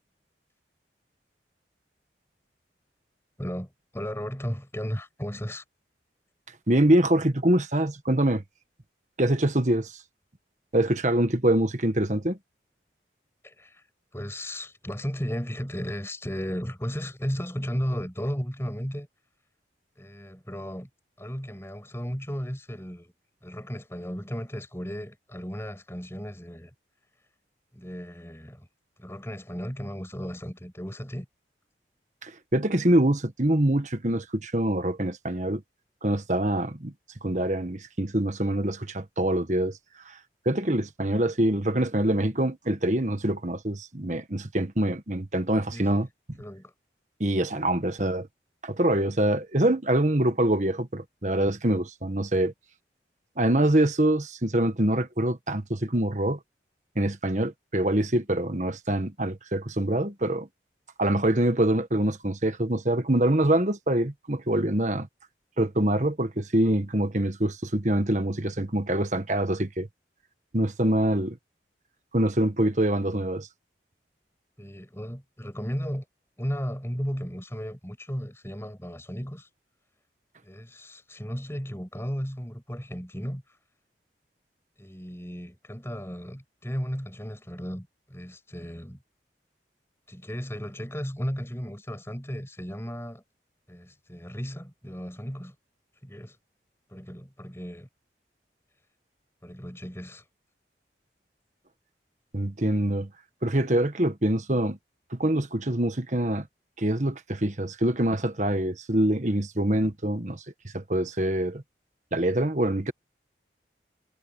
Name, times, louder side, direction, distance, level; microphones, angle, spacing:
voice 1, 3.4-5.6 13.4-13.9 14.1-19.1 20.0-20.9 21.2-23.1 23.4-26.7 27.7-28.7 29.0-31.3 45.7-46.0 46.4-46.7 74.6-76.0 76.4-79.5 80.4-83.6 84.8-89.0 90.1-93.2 93.7-95.5 96.0-96.4 96.9-97.9 99.4-100.3, equal, 15° left, 6.5 m, -35 dB
voice 2, 6.7-8.4 9.2-10.0 10.7-12.4 32.2-35.6 36.0-36.9 37.2-39.8 40.0-40.2 40.4-46.1 47.2-48.3 48.6-52.5 53.4-56.4 56.9-60.5 61.0-65.1 65.6-69.9 70.5-71.4 72.1-73.5 102.3-103.1 103.4-104.8 105.1-106.5 106.8-111.6 112.1-112.9, right 1 dB, 40° right, 1.6 m, -25 dB
head